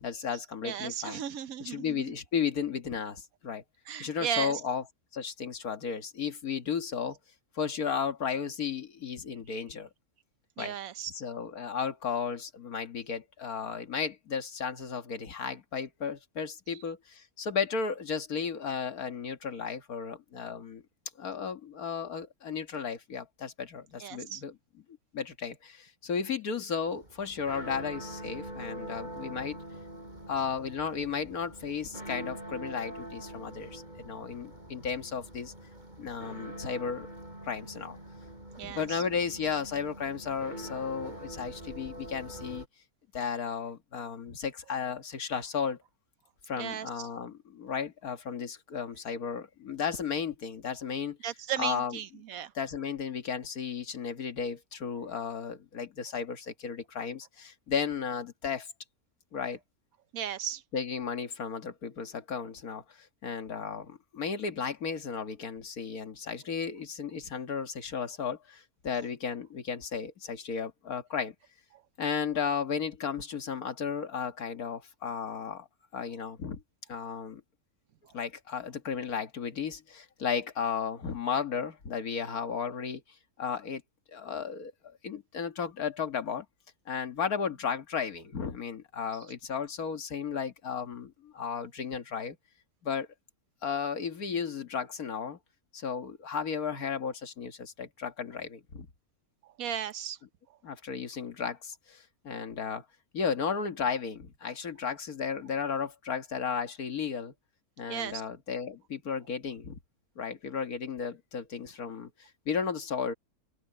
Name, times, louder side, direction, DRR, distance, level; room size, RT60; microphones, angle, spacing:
voice 1, 0.0-1.2 1.6-3.6 4.0-4.8 5.1-7.2 7.6-9.9 10.6-10.8 11.1-20.8 21.2-24.6 25.1-29.6 30.3-35.5 36.0-37.1 37.4-38.0 38.6-42.7 43.1-45.8 46.5-51.2 51.6-52.0 52.5-58.7 59.3-59.6 60.7-71.3 72.0-75.7 75.9-76.6 76.9-77.4 78.1-83.0 83.4-83.8 84.1-84.7 85.0-86.5 86.9-92.4 92.8-93.1 93.6-95.4 95.7-98.9 100.6-102.9 103.1-107.3 107.8-109.8 110.2-112.1 112.5-113.1, left 6 dB, 90° left, 2.1 m, -34 dB
voice 2, 0.6-2.1 3.9-4.6 10.6-11.1 24.0-24.4 38.6-39.0 46.6-46.9 51.2-52.5 60.1-60.6 99.6-100.2 107.9-108.2, right 9 dB, 75° right, 1.3 m, -35 dB
sound 1, 26.9-42.7, right 1 dB, 30° right, 7.0 m, -44 dB
open air
omnidirectional pair, 1.5 m